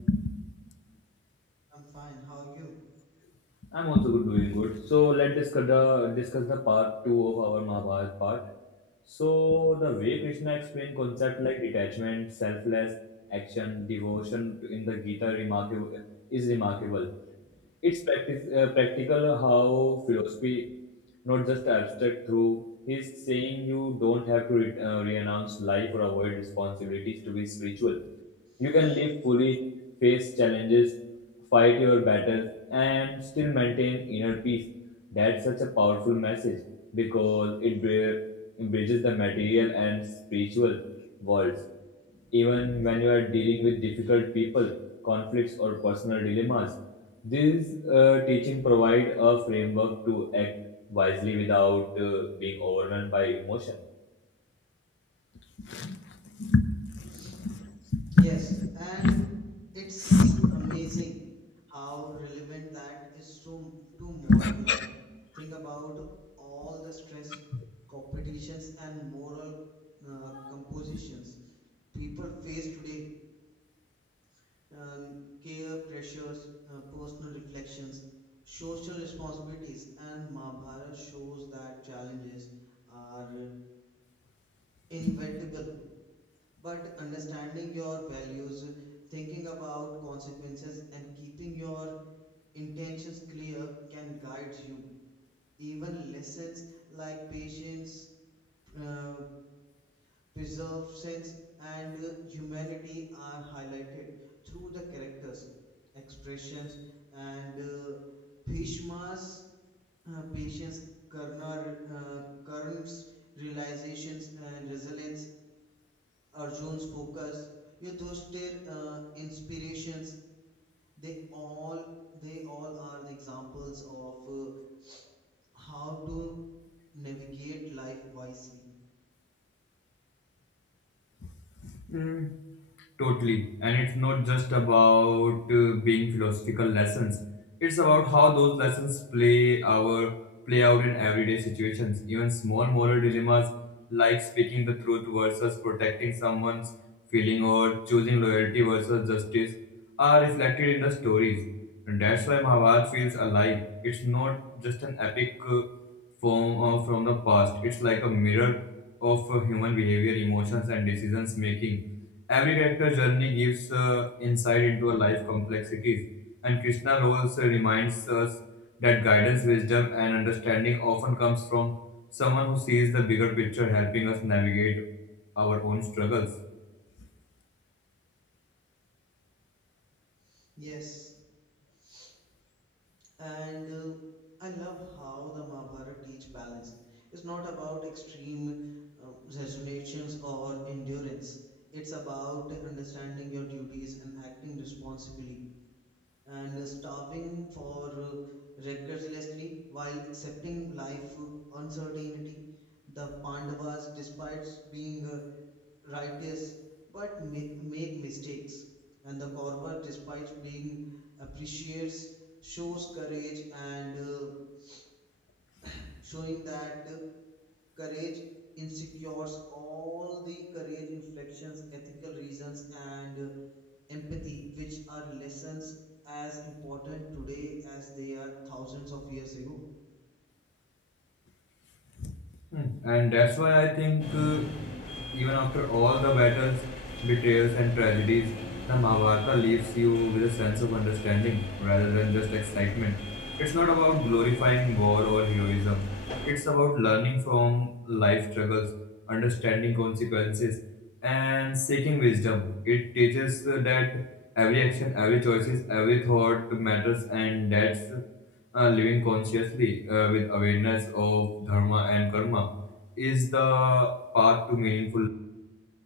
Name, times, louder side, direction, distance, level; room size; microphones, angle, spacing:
voice 1, 1.7-2.8 17.5-17.6 27.7-28.0 41.4-41.6 42.1-42.3 57.1-57.4 58.1-58.4 58.7-59.2 59.7-61.1 61.7-63.7 64.0-64.8 65.3-65.9 66.4-67.4 67.9-69.5 70.0-71.3 71.9-73.2 74.7-75.1 75.4-78.0 78.5-82.5 82.9-83.5 84.9-85.9 86.6-88.7 89.1-91.9 92.5-94.8 95.6-98.0 98.7-99.2 100.3-101.3 101.6-104.1 104.4-105.6 105.9-106.7 107.1-108.0 108.5-109.4 110.0-110.8 111.1-113.0 113.3-115.3 116.3-117.5 117.8-120.1 121.0-121.8 122.1-124.5 124.8-125.0 125.5-126.3 126.9-128.6 180.6-181.1 181.8-182.1 183.2-184.0 184.4-191.4 191.7-195.4 196.2-198.2 198.6-202.4 202.9-205.2 205.8-206.5 206.9-208.6 209.0-212.1 212.4-214.3 214.6-214.8 215.6-217.0 217.8-218.2 218.6-223.3 223.9-225.7 226.0-229.6, right 1 dB, 30° right, 4.5 m, -41 dB
voice 2, 3.7-8.4 9.2-12.9 13.3-16.0 16.3-17.1 17.8-20.7 21.2-28.0 28.6-29.6 30.0-30.9 31.5-34.7 35.1-36.6 36.9-38.2 38.6-40.8 41.2-41.6 42.3-44.8 45.0-46.7 47.2-50.6 50.9-53.8 55.6-56.0 56.4-56.7 57.0-57.6 57.9-58.3 59.0-59.3 60.1-61.0 64.3-64.9 70.4-70.5 85.1-85.2 131.9-132.4 133.0-137.2 137.6-140.2 140.5-143.5 143.9-146.7 147.1-149.6 150.0-151.5 151.9-155.7 156.2-158.6 159.0-161.8 162.3-166.0 166.4-168.3 168.8-171.8 172.2-174.9 175.4-176.3 232.0-232.1 232.5-234.5 235.1-236.7 237.0-238.4 238.7-243.0 243.4-245.9 246.2-248.7 249.1-250.6 251.0-254.0 254.4-258.1 258.5-262.5 263.0-265.1, left 3 dB, 85° left, 0.6 m, -25 dB
sound 1, 234.0-246.3, left 1 dB, 45° left, 3.3 m, -39 dB
18.0 x 10.0 x 2.9 m
head